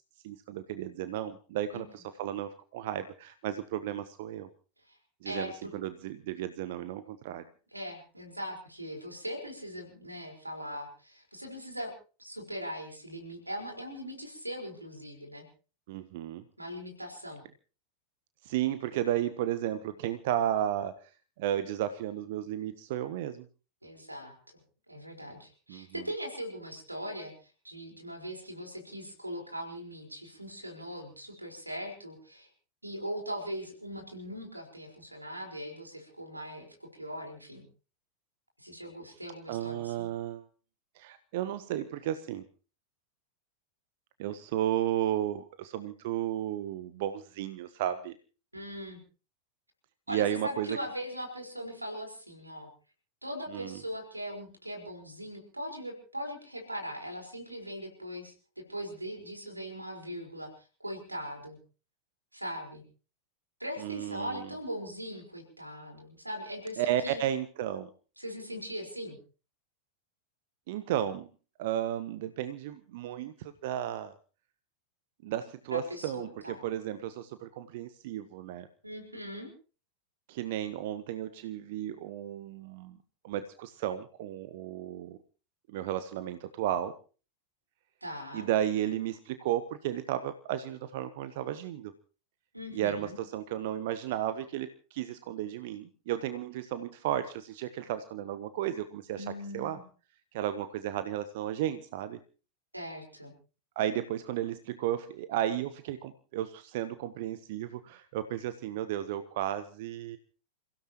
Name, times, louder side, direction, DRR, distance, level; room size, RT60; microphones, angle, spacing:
voice 1, 0.2-4.5 5.2-7.4 15.9-16.4 18.4-21.1 21.4-23.5 25.7-25.9 39.5-40.4 40.9-42.4 44.2-48.2 50.1-50.8 53.5-53.7 63.8-64.5 66.8-67.9 70.7-71.3 71.6-74.1 75.2-78.7 80.3-83.0 83.2-85.2 85.7-86.9 88.3-91.9 92.7-99.3 99.5-99.8 100.3-102.2 103.8-110.2, right 11 dB, 50° right, 12 dB, 1.0 m, -33 dB
voice 2, 5.2-5.7 7.7-11.9 12.2-15.4 16.6-17.4 23.8-24.4 24.9-27.3 27.6-32.5 32.8-37.6 38.6-40.1 48.5-49.0 50.1-52.7 53.2-58.3 58.7-61.6 62.3-62.8 63.6-67.2 68.2-69.2 75.7-76.6 78.8-79.5 88.0-88.5 92.5-93.2 99.2-99.8 102.7-103.3, equal, 85° right, 3 dB, 4.7 m, -40 dB
29.0 x 16.5 x 3.0 m, 0.36 s
figure-of-eight pair, 90°, 0 cm